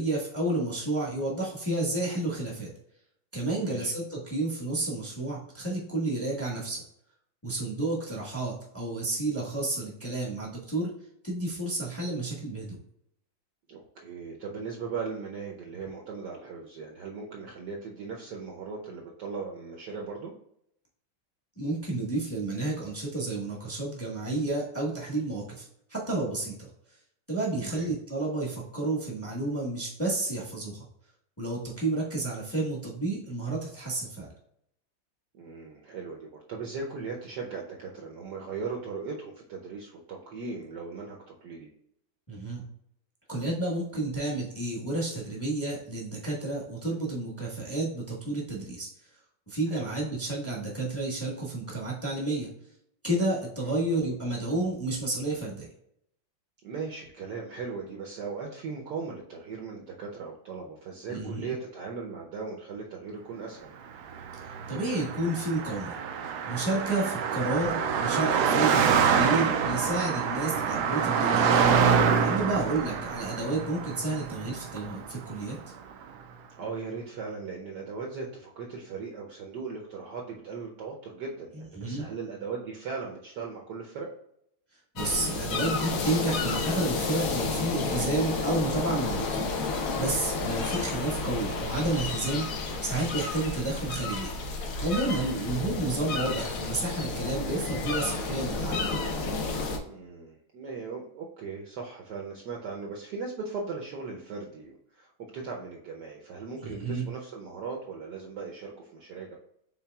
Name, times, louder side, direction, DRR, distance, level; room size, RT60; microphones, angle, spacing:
voice 1, 0.0-2.7 3.3-6.8 7.4-10.9 11.2-12.8 21.6-25.6 25.9-26.7 27.3-30.8 31.4-34.3 42.3-42.6 43.3-48.9 49.5-52.5 53.0-55.7 61.1-61.4 64.7-66.0 66.5-71.5 72.2-75.6 81.5-82.1 84.9-92.5 92.8-94.3 94.8-98.9 106.6-107.0, right 2 dB, 10° left, -4 dB, 0.8 m, -31 dB
voice 2, 3.6-3.9 13.7-20.3 27.7-27.9 35.3-41.7 49.7-49.9 53.6-53.8 56.6-63.7 72.4-72.6 76.6-84.1 90.4-90.7 99.8-109.4, right 4 dB, 65° right, 0 dB, 1.1 m, -38 dB
Car passing by, 64.1-75.6, right 6 dB, 90° right, 0.8 m, -26 dB
sound 1, 85.0-99.8, left 3 dB, 70° left, 0.8 m, -31 dB
5.7 x 4.0 x 2.2 m, 0.74 s
omnidirectional pair, 2.3 m